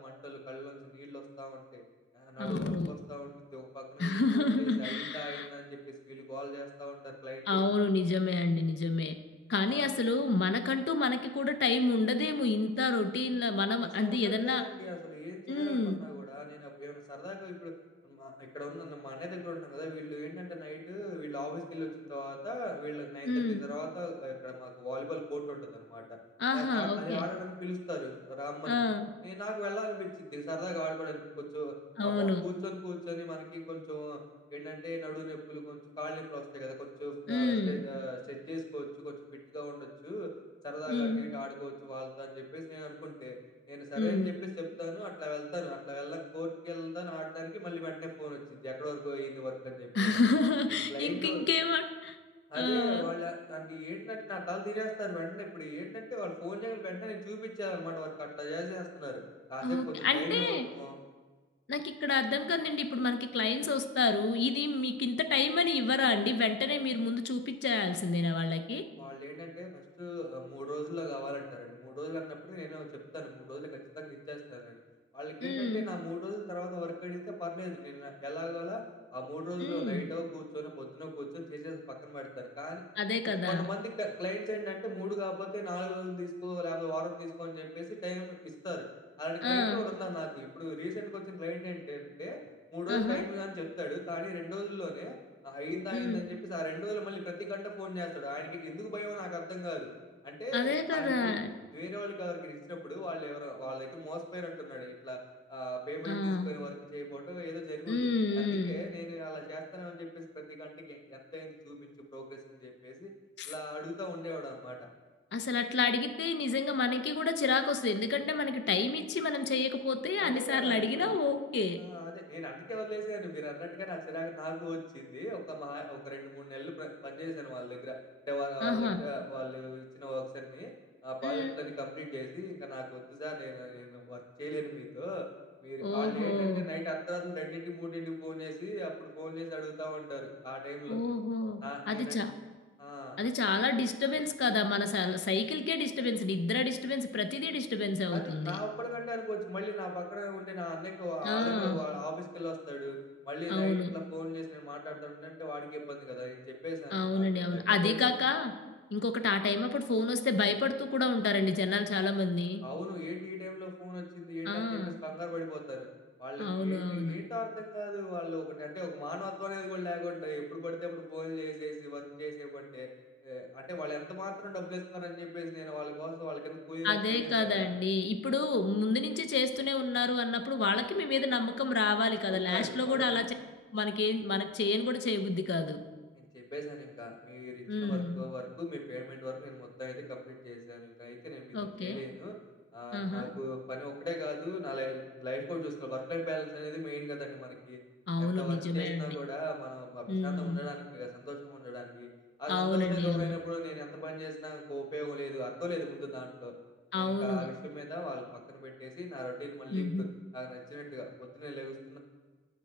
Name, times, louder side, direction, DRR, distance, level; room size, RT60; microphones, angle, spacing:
voice 1, 0.0-1.8 2.1-7.6 9.6-9.9 13.8-17.7 18.0-26.2 26.5-28.8 29.2-31.8 32.0-34.2 34.5-39.2 39.5-40.3 40.6-43.4 43.7-50.1 50.7-51.4 52.5-59.2 59.5-61.0 69.0-72.9 73.1-74.8 75.1-78.8 79.1-82.8 83.5-88.8 89.2-92.4 92.7-95.2 95.4-99.9 100.2-101.4 101.7-105.2 105.5-113.1 113.4-114.8 120.2-121.1 121.8-128.0 128.3-130.7 131.0-135.3 135.6-141.0 141.6-142.2 142.8-143.2 148.1-153.0 153.3-158.1 162.6-165.9 166.2-172.9 173.2-177.7 182.3-183.0 186.1-192.3 192.7-197.8 198.2-202.1 202.4-206.5 206.9-210.1 210.3-212.0, left 1 dB, 20° left, 2 dB, 0.9 m, -39 dB
voice 2, 2.4-2.9 4.0-5.5 7.5-9.2 9.5-14.7 15.5-16.1 23.2-23.7 26.4-27.3 28.7-29.1 32.0-32.5 37.3-37.8 40.9-41.3 44.0-44.4 50.0-52.2 52.5-53.1 59.6-60.7 61.7-68.9 75.4-75.9 79.6-80.1 83.0-83.7 89.4-89.8 92.9-93.2 95.9-96.2 100.5-101.5 106.0-106.6 107.9-108.9 113.4-113.5 115.3-121.8 128.6-129.0 131.2-131.6 135.8-136.7 140.9-141.6 141.9-142.3 143.2-148.6 151.2-151.8 153.5-154.0 156.9-158.6 158.9-162.7 164.4-165.0 166.4-167.2 176.8-183.3 183.7-185.8 187.7-188.2 191.5-192.1 192.9-193.3 198.1-199.2 200.1-200.7 202.5-203.3 206.9-207.5 209.7-210.1, left 3 dB, 60° left, 10 dB, 0.5 m, -30 dB
10.0 x 5.2 x 4.2 m, 1.4 s
head